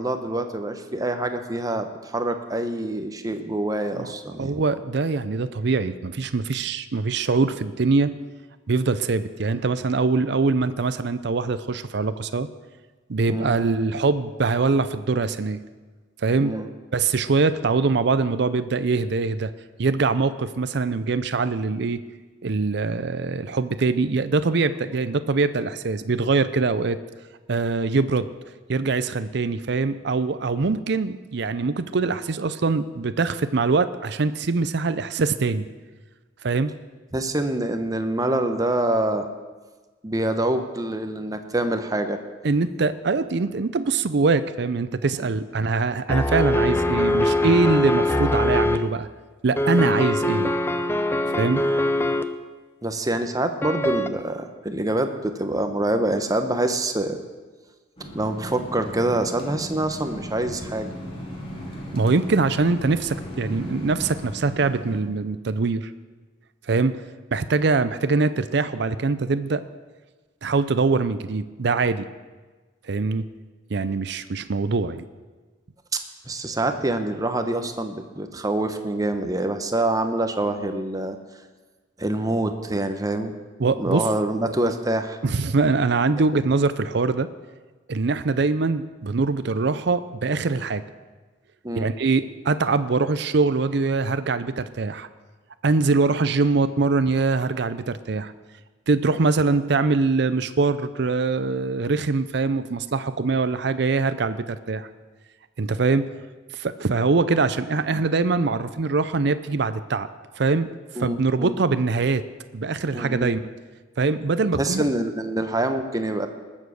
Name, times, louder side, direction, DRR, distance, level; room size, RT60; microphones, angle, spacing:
voice 1, 0.0-4.5 13.3-13.6 16.4-16.7 37.1-39.3 40.0-42.2 45.2-45.3 49.8-50.0 52.8-57.2 58.1-60.9 75.9-76.0 76.3-81.2 82.0-83.3 83.8-85.2 91.6-91.9 111.0-111.6 112.9-113.4 114.5-116.3, right 1 dB, 20° right, 7 dB, 0.9 m, -26 dB
voice 2, 4.4-8.1 8.7-12.5 13.1-15.6 16.2-16.5 16.9-19.5 19.8-22.0 22.4-27.0 27.5-28.3 28.7-35.7 36.4-36.7 42.4-49.1 49.4-50.5 51.3-51.6 61.9-65.9 66.7-67.0 67.3-69.6 70.4-72.1 72.9-73.3 73.7-75.0 83.6-84.1 85.2-87.3 87.9-90.8 91.8-95.1 95.6-98.3 98.9-104.9 105.6-106.0 106.5-110.1 110.4-110.7 111.0-112.2 112.5-113.4 114.0-114.8, right 4 dB, 60° right, 12 dB, 0.6 m, -23 dB
sound 1, 46.1-48.8 49.6-52.2 53.6-54.1, left 1 dB, 10° left, 0.6 m, -22 dB
sound 2, 58.0-65.0, equal, 30° left, 2.5 m, -36 dB
19.5 x 7.4 x 6.4 m, 1.3 s
head